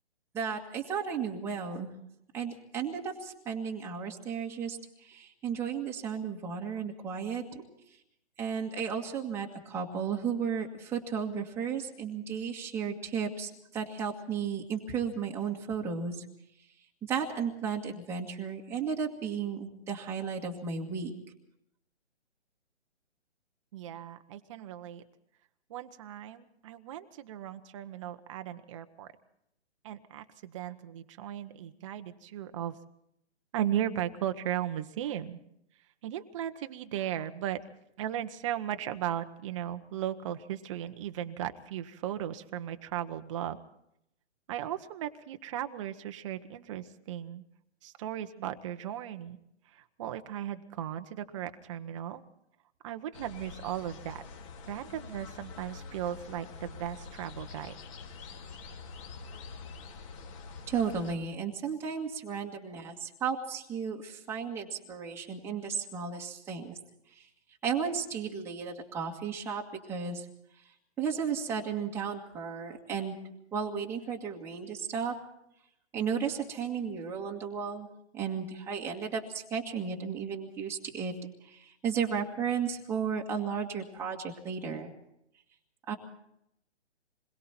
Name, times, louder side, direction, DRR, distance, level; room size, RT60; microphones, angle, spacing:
voice 1, 0.3-1.9 2.3-7.6 8.4-16.3 17.0-21.1 60.7-66.8 67.2-67.3 67.6-70.3 71.0-73.2 73.5-75.1 75.9-77.9 78.1-81.1 81.4-84.9 85.9-86.0, right 6 dB, 5° right, -1 dB, 1.8 m, -34 dB
voice 2, 23.7-25.0 25.7-29.1 29.8-32.8 33.5-35.4 36.0-37.6 38.0-43.6 44.5-47.4 47.8-49.4 49.7-52.2 52.8-54.2 54.7-57.8, right 11 dB, 25° right, 8 dB, 1.1 m, -36 dB
sound 1, 53.1-61.2, left 4 dB, 25° left, 2.5 m, -46 dB
27.5 x 21.5 x 4.4 m, 0.76 s
hypercardioid pair, 155°, 36 cm